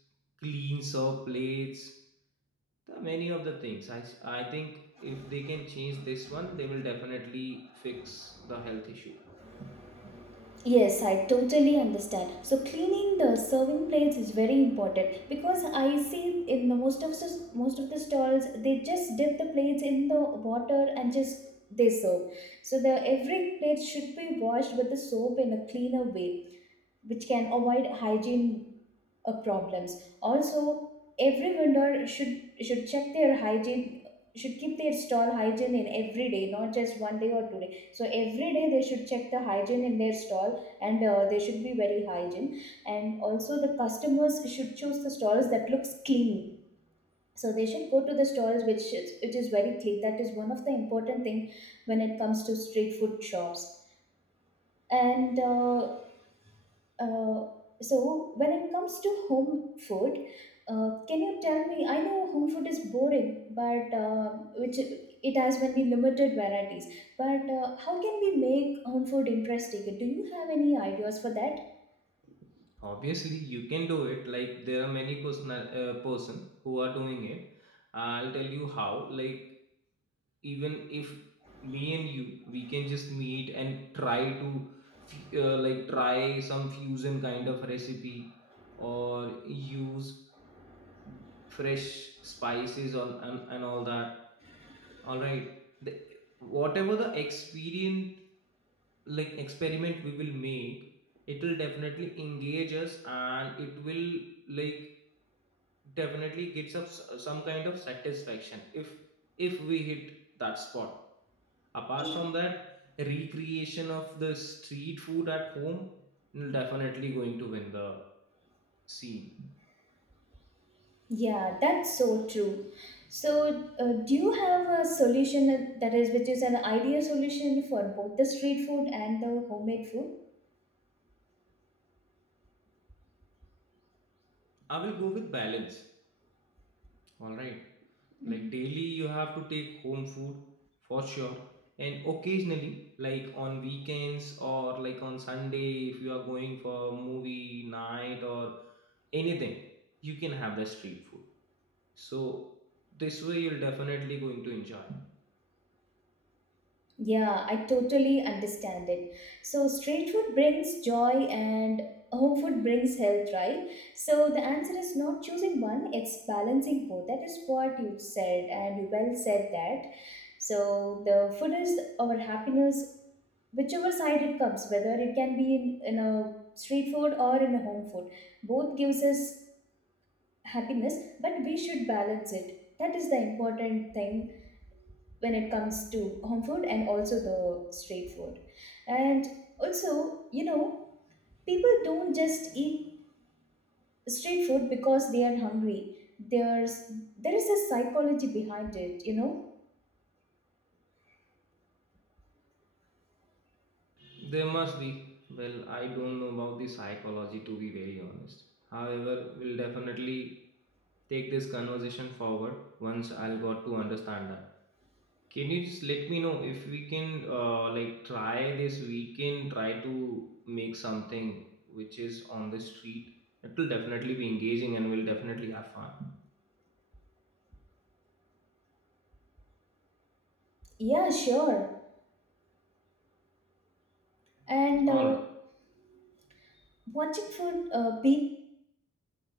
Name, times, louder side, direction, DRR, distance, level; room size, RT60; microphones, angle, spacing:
voice 1, 0.4-1.9 2.9-9.2 72.8-79.4 80.4-81.2 81.6-88.3 88.8-90.1 91.1-91.2 91.5-94.1 95.0-98.1 99.1-100.8 101.3-104.8 106.0-108.9 109.4-110.1 110.4-110.9 111.7-112.6 113.0-115.9 116.3-118.0 118.9-119.3 134.7-135.8 137.2-137.6 138.2-140.4 140.9-141.4 141.8-148.5 149.1-149.6 150.0-151.0 152.0-152.5 152.9-155.0 204.0-208.4 208.7-210.3 211.1-214.4 215.3-221.4 221.7-223.0 223.4-225.9 234.9-235.2, right 2 dB, 55° right, 0 dB, 1.0 m, -35 dB
voice 2, 9.3-21.3 21.8-26.3 27.0-28.6 29.2-29.9 30.2-30.8 31.2-33.9 34.3-46.4 47.4-53.6 54.9-55.9 57.0-57.4 57.8-64.9 65.2-71.5 81.5-81.7 85.1-85.3 88.5-88.7 91.2-91.6 94.6-94.7 112.0-112.2 121.1-130.1 138.2-138.5 157.0-161.8 162.1-172.9 173.5-176.3 176.6-179.3 180.4-182.4 182.8-184.3 185.2-189.3 189.6-190.7 191.5-192.8 194.1-195.8 196.2-199.3 230.8-231.6 234.5-235.2 236.9-238.2, equal, 20° right, 2 dB, 1.8 m, -29 dB
7.7 x 7.1 x 5.2 m, 0.78 s
wide cardioid pair, 65°, 31 cm